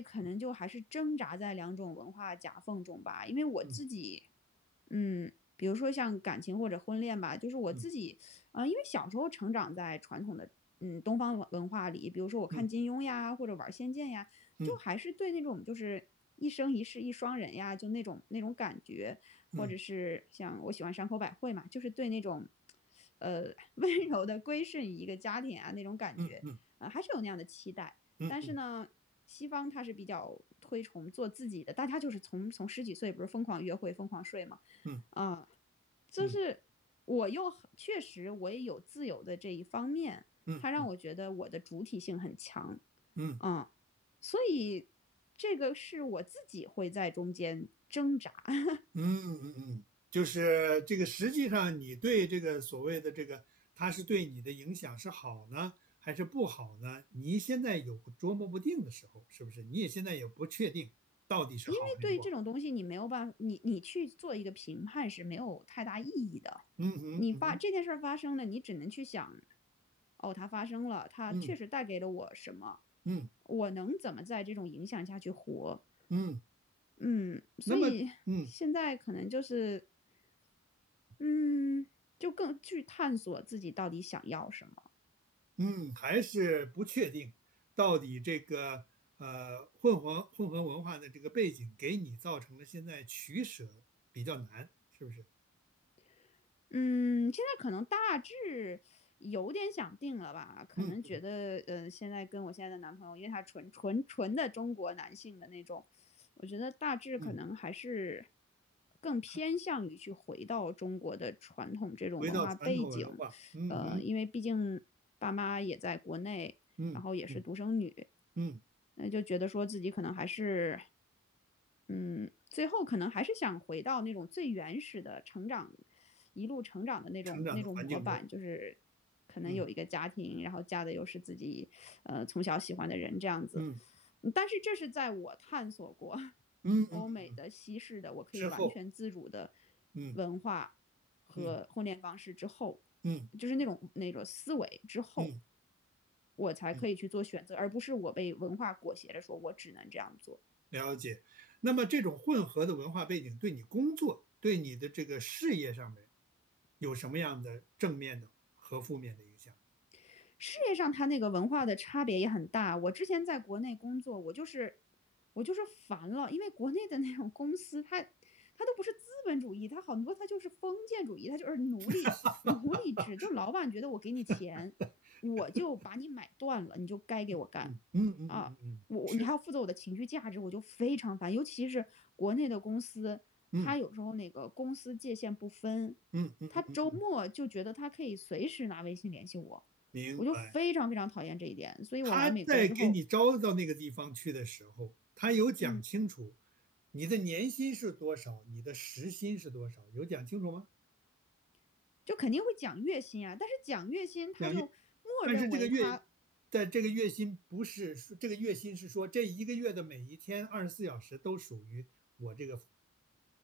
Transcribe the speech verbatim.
可能就还是挣扎在两种文化夹缝中吧。因为我嗯自己，嗯，比如说像感情或者婚恋吧，就是我嗯自己，呃，因为小时候成长在传统的嗯东方文文化里，比如说我看嗯金庸呀，或者玩仙剑呀，就嗯还是对那种就是一生一世一双人呀，就那种那种感觉，或者嗯是像我喜欢山口百惠嘛，就是对那种呃温柔的归顺于一个家庭啊那种感觉，嗯嗯啊、还是有那样的期待。嗯嗯但是呢，西方它是比较推崇做自己的，大家就是从从十几岁不是疯狂约会、疯狂睡嘛，嗯啊、就嗯是我又很确实我也有自由的这一方面，它让嗯嗯我觉得我的主体性很强，嗯嗯，所以这个是我自己会在中间挣扎，嗯嗯嗯，就是这个实际上你对这个所谓的这个，它是对你的影响是好呢，还是不好呢？你现在有琢磨不定的时候，是不是？你也现在也不确定到底是因为对好还是不好。这种东西你没有办法，你你去做一个评判是没有太大意义的。嗯哼你嗯哼发这件事儿发生了，你只能去想，哦，它发生了，它确嗯实带给了我什么，嗯我能怎么在这种影响下去活？嗯，嗯，所那么以嗯现在可能就是，嗯，就更去探索自己到底想要什么。嗯，还是不确定，到底这个呃混合混合文化的这个背景给你造成了现在取舍比较难，是不是？嗯，现在可能大致有点想定了吧，可能觉嗯嗯得，呃，现在跟我现在的男朋友，因为他纯纯纯的中国男性的那种，我觉得大致可嗯，能还是更偏向于去回到中国的传统这种回文化到传统文背景，化，嗯呃，哼因为毕竟爸妈也在国内，然后也是嗯嗯独生女，嗯那就觉得说自己可能还是嗯，最后可能还是想回到那种最原始的成长，一路成长的那成长的种那种环境中，模板，就是可能有嗯一个家庭，然后嫁的又是自己呃从小喜欢的人这样子。嗯嗯但是这是在我探索过嗯嗯嗯，欧美的、西式的，我可以之后，完全自主的嗯文化嗯和婚恋方式之后，嗯就是那种那种思维之后，嗯我才可嗯。以去做选择，而不是我被文化裹挟着说我只能这样做。了解。那么这种混合的文化背景对你工作、对你的这个事业上面有什么样的正面的和负面的影响？事业上它那个文化的差别也很大。我之前在国内工作，我就是我就是烦了，因为国内的那种公司，它它都不是资本主义，它很多它就是封建主义，它就是奴隶奴隶制，就老板觉得我给你钱，我就把你买断了，你就该给我干。嗯嗯嗯啊，嗯嗯，我你还是，要负责我的情绪价值，我就非常烦。尤其是国内的公司，它嗯有时候那个公司界限不分，嗯嗯他周嗯嗯嗯，末就觉得他可以随时拿微信联系我，我就明白。非常非常讨厌这一点。所以我来他美国之后，在给你招到那个地方去的时候，他有讲嗯，清楚你的年薪是多少，你的时薪是多少，有讲清楚吗？就肯定会讲月薪啊，但是讲月薪他讲就默但是认这个月为他在这个月薪不是说这个月薪是说这一个月的每一天二十四小时都属于我这个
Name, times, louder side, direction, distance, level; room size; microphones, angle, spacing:
voice 1, 0.0-4.2 4.9-5.3 5.6-10.5 10.8-16.0 16.4-22.5 23.0-26.4 26.8-27.9 28.3-28.9 29.3-34.8 35.2-35.4 36.1-36.6 37.1-40.2 40.6-42.8 43.4-43.6 44.2-44.8 45.4-48.8 61.7-66.6 67.2-69.4 70.2-72.8 73.5-75.8 77.0-78.1 78.5-79.8 81.2-81.9 82.2-84.7 96.7-98.8 99.2-105.8 106.4-108.3 109.0-114.8 115.2-116.5 116.9-117.9 119.0-120.9 121.9-125.7 126.4-128.7 129.3-133.6 134.2-136.3 136.9-139.5 140.1-140.7 141.3-142.7 143.3-145.3 146.4-150.4 159.9-164.7 165.4-168.0 168.4-172.1 172.4-174.7 175.2-177.7 178.3-178.5 178.9-183.2 183.6-185.9 186.5-189.6 190.2-192.9 195.6-195.8 202.1-204.7 205.0-206.0, left 3 dB, 30° left, 0.4 m, -37 dB
voice 2, 26.2-26.6 28.2-28.5 34.8-35.0 36.2-36.4 40.5-40.9 43.2-43.4 48.9-49.8 50.1-53.4 53.8-55.7 56.0-59.0 59.4-60.9 61.3-61.9 66.8-67.6 71.3-71.5 73.1-73.3 76.1-76.4 77.7-77.9 78.3-78.5 85.6-87.3 87.8-88.8 89.2-93.7 94.2-94.7 95.0-95.2 100.8-100.9 107.2-107.3 112.2-114.0 116.8-117.0 117.3-117.4 118.4-118.6 127.3-128.2 129.4-129.6 133.6-133.7 136.6-137.4 138.3-138.7 139.9-140.2 141.4-141.5 143.0-143.3 145.2-145.3 150.7-151.2 151.6-154.2 154.4-156.0 156.8-158.3 158.6-159.2 171.9-172.5 173.0-173.3 174.3-174.4 175.1-175.2 177.6-178.8 183.5-183.7 186.1-186.5 189.9-190.5 192.0-194.9 195.2-196.3 196.9-200.7 204.4-204.6 205.2-206.0 206.5-211.8 212.2-212.6, right 4 dB, 40° right, 0.5 m, -35 dB
5.0 x 4.1 x 5.8 m
head